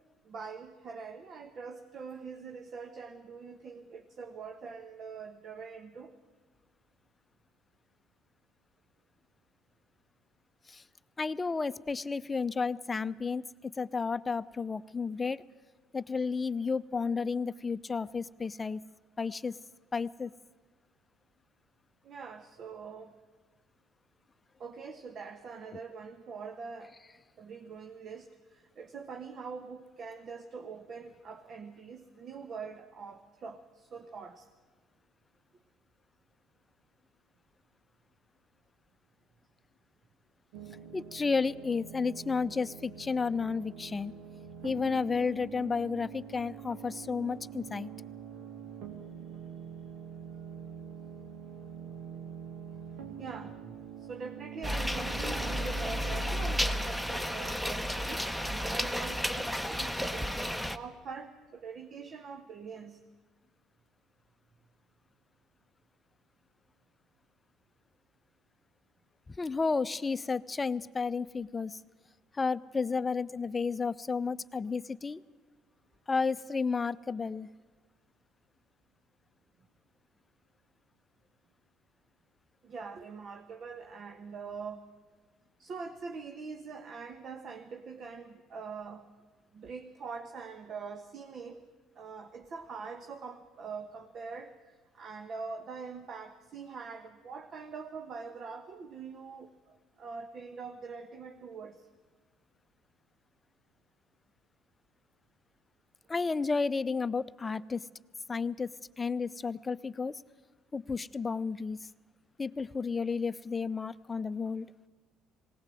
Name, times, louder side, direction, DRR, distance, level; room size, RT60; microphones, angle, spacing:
voice 1, 0.2-6.1 22.0-23.1 24.6-26.9 27.4-34.5 50.0-50.4 53.2-60.3 60.7-63.0 82.6-84.9 85.6-89.1 89.5-91.6 91.9-101.9, right 5 dB, 50° right, 7 dB, 1.1 m, -44 dB
voice 2, 11.2-15.4 15.9-18.8 19.2-19.6 19.9-20.3 40.9-44.1 44.6-47.9 69.3-71.8 72.3-75.2 76.1-77.5 106.1-107.9 108.3-108.7 109.0-110.2 110.7-111.9 112.4-114.7, left 4 dB, 25° left, 15 dB, 0.6 m, -32 dB
sound 1, 40.5-56.5, right 8 dB, 80° right, 1.7 m, -45 dB
sound 2, 54.6-60.8, equal, 5° right, 1.0 m, -32 dB
19.0 x 18.0 x 7.6 m, 1.4 s
hypercardioid pair, 70°, 0 cm